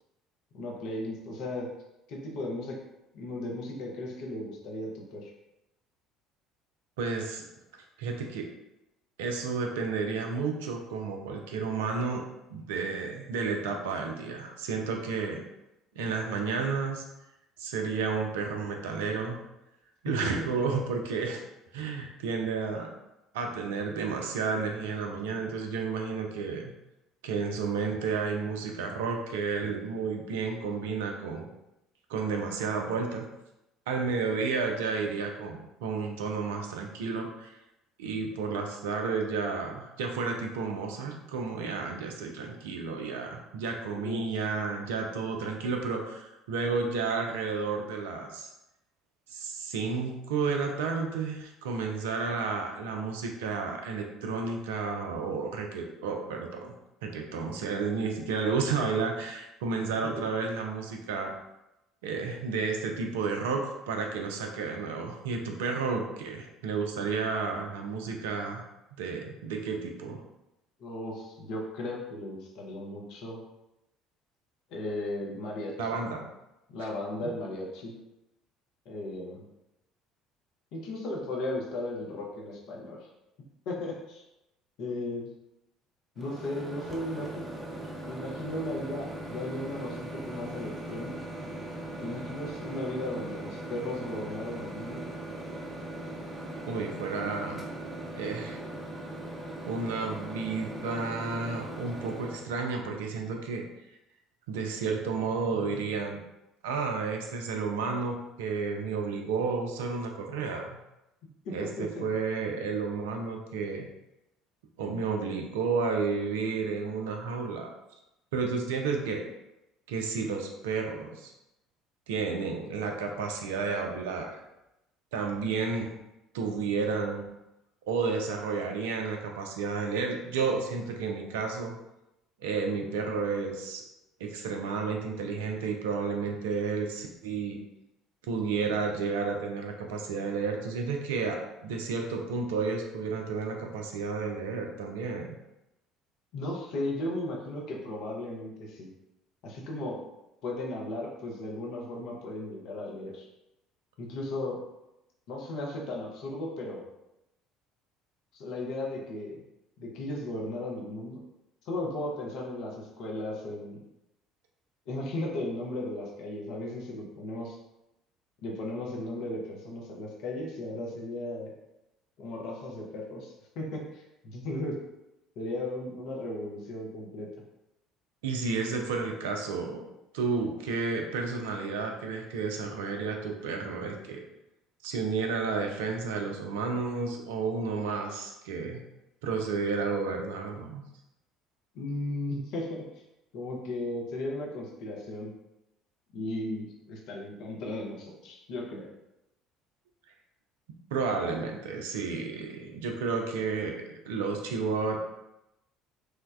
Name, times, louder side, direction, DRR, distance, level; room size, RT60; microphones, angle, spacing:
voice 1, 0.5-1.7 2.1-2.8 3.1-5.3 20.2-20.3 43.9-44.2 70.8-73.4 74.7-76.0 76.7-78.0 78.9-79.4 80.7-83.1 83.7-84.2 84.8-85.3 86.2-87.5 88.1-91.1 92.0-95.0 111.4-112.0 146.3-148.9 149.4-150.0 150.4-153.3 154.0-154.6 155.3-156.8 158.3-159.4 159.8-161.2 161.6-163.8 164.9-167.6 168.4-171.5 172.2-174.8 175.4-177.3 191.7-192.9 193.3-195.3 196.1-198.9, left 1 dB, 55° left, -2 dB, 0.5 m, -36 dB
voice 2, 7.0-7.5 8.0-8.5 9.2-12.2 12.5-15.4 16.0-17.0 17.6-19.4 20.0-21.4 21.7-22.9 23.3-26.7 27.2-31.5 32.1-33.3 33.9-37.5 38.0-48.5 49.3-56.7 57.0-61.4 62.0-68.7 69.0-70.2 75.8-76.3 77.2-77.3 96.7-97.6 98.2-98.6 99.6-103.6 104.5-106.2 106.6-110.8 111.5-113.9 114.8-117.7 118.3-119.2 119.9-121.3 122.1-124.3 125.1-125.9 126.3-127.2 127.9-131.7 132.4-133.8 134.2-137.6 138.3-145.4 178.2-179.9 180.1-184.2 184.8-188.8 189.2-190.8 200.9-205.0, right 4 dB, 70° right, 2 dB, 0.3 m, -31 dB
Microwave oven, 86.2-102.4, right 1 dB, 20° right, 0.5 m, -39 dB
3.1 x 2.1 x 2.3 m, 0.90 s
figure-of-eight pair, 55°, 0 cm